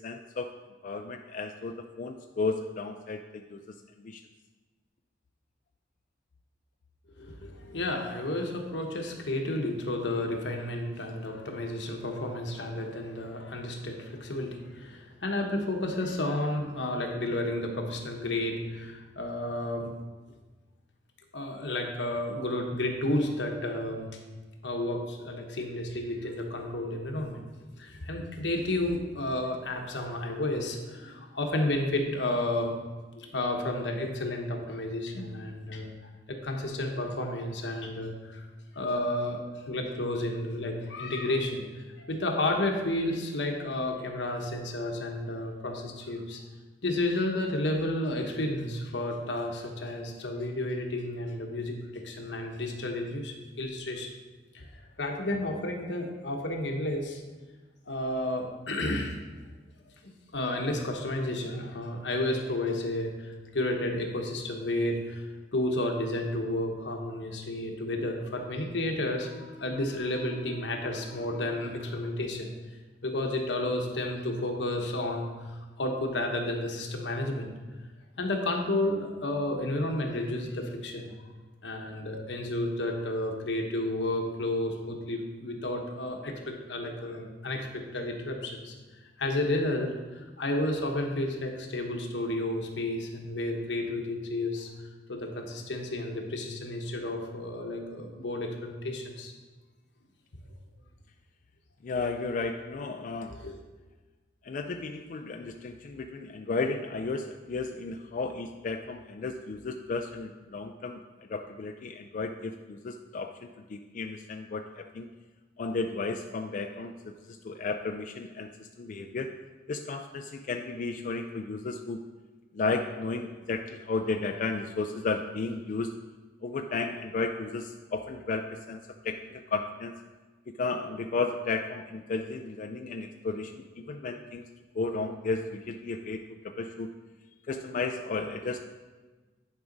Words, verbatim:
sense of empowerment as though the phone grows alongside the user's ambitions. Yeah, iOS approaches creatively through the refinement and optimization performance rather than the unrestricted flexibility. And Apple focuses on uh, like delivering the professional grade, uh, uh, like uh, good, great tools that uh, uh, works uh, like seamlessly within the controlled environment. And creative uh, apps on iOS often benefit uh, uh, from the excellent optimization and uh, the consistent performance and uh, uh, like close in like integration with the hardware fields like uh, cameras, sensors, and uh, process chips. This result a reliable experience for tasks such as the video editing and the music protection and digital illus- illustration rather than offering the offering endless uh, uh, endless customization. uh, iOS provides a curated ecosystem where tools are designed to work harmoniously together. For many creators, uh, this reliability matters more than experimentation because it allows them to focus on output rather than the system management. And the controlled uh, environment reduces the friction and uh, ensures that uh, creative work flows smoothly without uh, expect uh, like uh, unexpected interruptions. As a result, iOS often feels like stable studio space and where creativity thrives to the consistency and the precision instead of uh, like uh, board experimentations. Yeah, you're right. You know, uh, another meaningful distinction between Android and iOS appears in how each platform handles users' trust and long-term adaptability. Android gives users the option to deeply understand what's happening on their device from background services to app permission and system behavior. This transparency can be reassuring for users who like knowing exactly how their data and resources are being used. Over time, Android users often develop a sense of technical confidence because, because the platform encourages learning and exploration. Even when things go wrong, there's usually a way to troubleshoot, customize, or adjust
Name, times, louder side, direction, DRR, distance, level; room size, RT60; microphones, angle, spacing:
voice 1, 0.0-0.5 0.8-3.6 4.0-4.2 101.8-103.4 104.4-115.1 115.6-119.3 119.7-122.0 122.5-125.9 126.4-128.8 129.0-129.9 130.6-134.5 134.7-136.9 137.5-138.6, left 3 dB, 45° left, 5 dB, 0.3 m, -33 dB
voice 2, 7.2-19.9 21.3-24.2 24.6-27.4 27.8-32.7 33.2-38.4 38.7-46.4 46.8-54.1 54.5-54.7 55.0-57.2 57.9-59.1 60.3-65.3 65.5-72.5 73.0-77.5 78.2-81.1 81.6-88.7 89.2-94.7 95.1-99.3 103.3-103.5, left 1 dB, 85° left, 2 dB, 1.1 m, -31 dB
10.0 x 4.9 x 3.9 m, 1.3 s
head